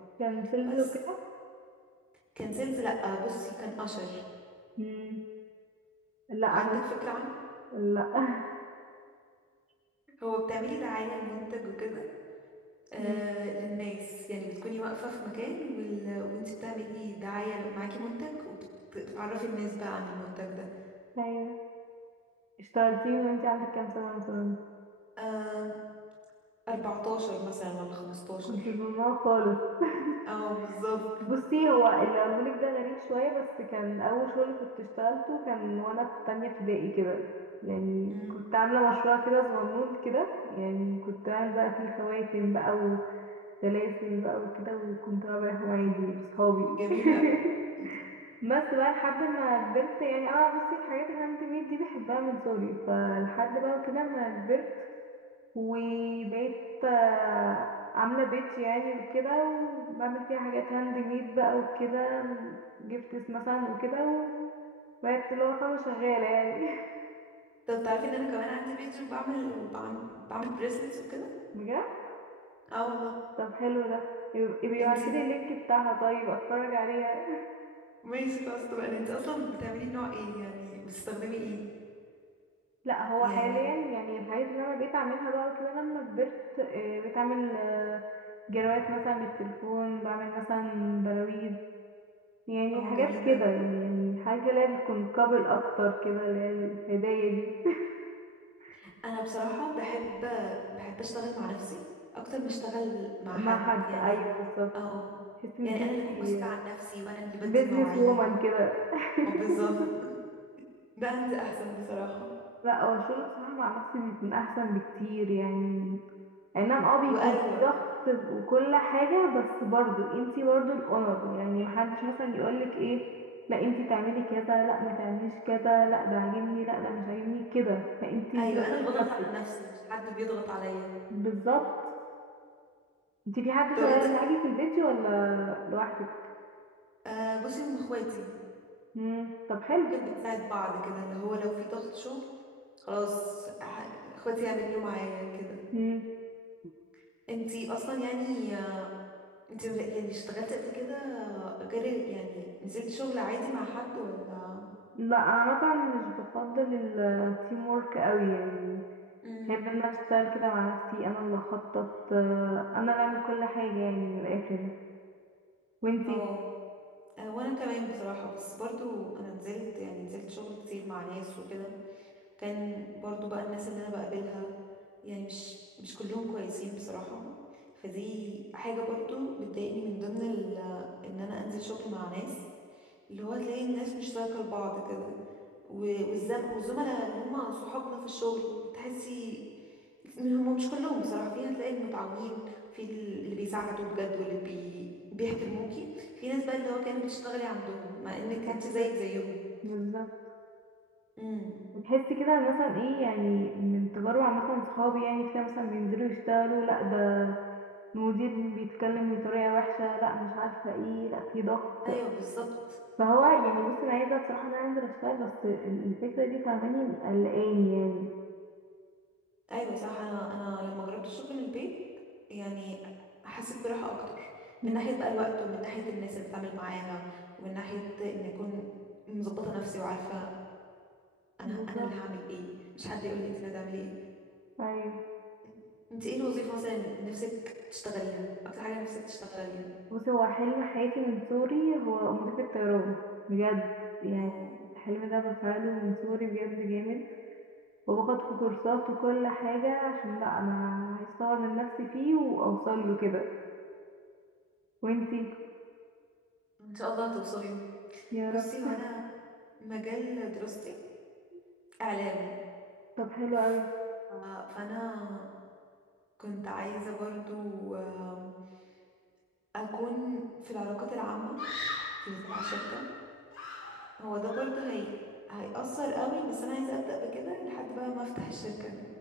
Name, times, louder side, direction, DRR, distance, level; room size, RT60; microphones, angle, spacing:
voice 1, 0.2-1.2 4.8-5.2 6.3-6.8 7.7-8.5 13.0-13.2 21.2-21.6 22.6-24.6 28.5-30.2 31.2-37.3 37.6-43.4 43.6-47.4 47.8-48.2 48.4-54.9 55.5-56.5 56.8-57.7 57.9-64.3 65.0-66.9 71.5-71.9 73.4-74.1 74.3-77.4 82.8-88.0 88.5-91.6 92.5-97.9 98.6-98.8 103.3-104.7 105.4-106.6 107.4-109.9 112.6-116.0 116.5-123.0 123.5-129.1 131.1-131.7 133.3-136.1 138.9-139.9 145.7-146.1 154.9-158.8 159.5-164.7 165.8-166.2 198.5-198.9 199.6-200.1 201.7-207.4 207.9-212.0 213.0-218.1 224.6-224.9 231.5-231.9 234.6-235.0 239.9-243.0 243.3-243.7 244.0-244.3 244.7-247.0 247.9-253.3 254.8-255.3 258.1-258.8 261.3-261.4 263.0-263.7, right 3 dB, 35° right, 2 dB, 1.6 m, -29 dB
voice 2, 2.4-4.2 6.5-7.3 10.2-12.0 12.9-14.0 14.3-18.6 18.9-20.7 25.2-25.7 26.7-28.8 30.3-31.0 38.1-38.4 46.7-47.2 47.8-47.9 67.7-71.3 72.7-73.1 74.8-75.1 78.0-81.6 83.2-83.6 92.7-93.4 98.8-101.8 102.1-103.6 103.9-104.2 104.7-105.1 105.6-108.1 109.3-110.1 111.0-112.3 117.1-117.6 128.3-130.9 133.8-134.1 137.0-138.4 139.9-142.2 142.8-143.9 144.1-145.6 147.3-148.9 149.5-154.7 159.2-159.7 166.1-166.5 167.2-171.7 172.4-174.5 175.0-177.3 177.8-182.3 183.1-185.1 185.7-189.4 190.0-194.9 195.1-199.4 201.2-201.6 211.8-212.8 219.5-221.7 222.3-222.7 223.2-224.3 224.6-228.6 229.1-230.3 231.4-232.5 232.7-233.9 235.9-237.3 237.7-239.6 244.2-244.5 256.6-257.6 257.9-259.0 259.6-260.7 261.8-262.3 264.1-265.2 266.2-268.3 269.5-271.4 272.0-272.8 274.0-274.9 275.3-278.8, equal, 5° right, -3 dB, 6.1 m, -36 dB
Screaming, 271.4-272.8 273.3-274.0 274.3-274.7, left 2 dB, 65° left, 6.5 m, -38 dB
27.0 x 23.0 x 9.3 m, 2.1 s
head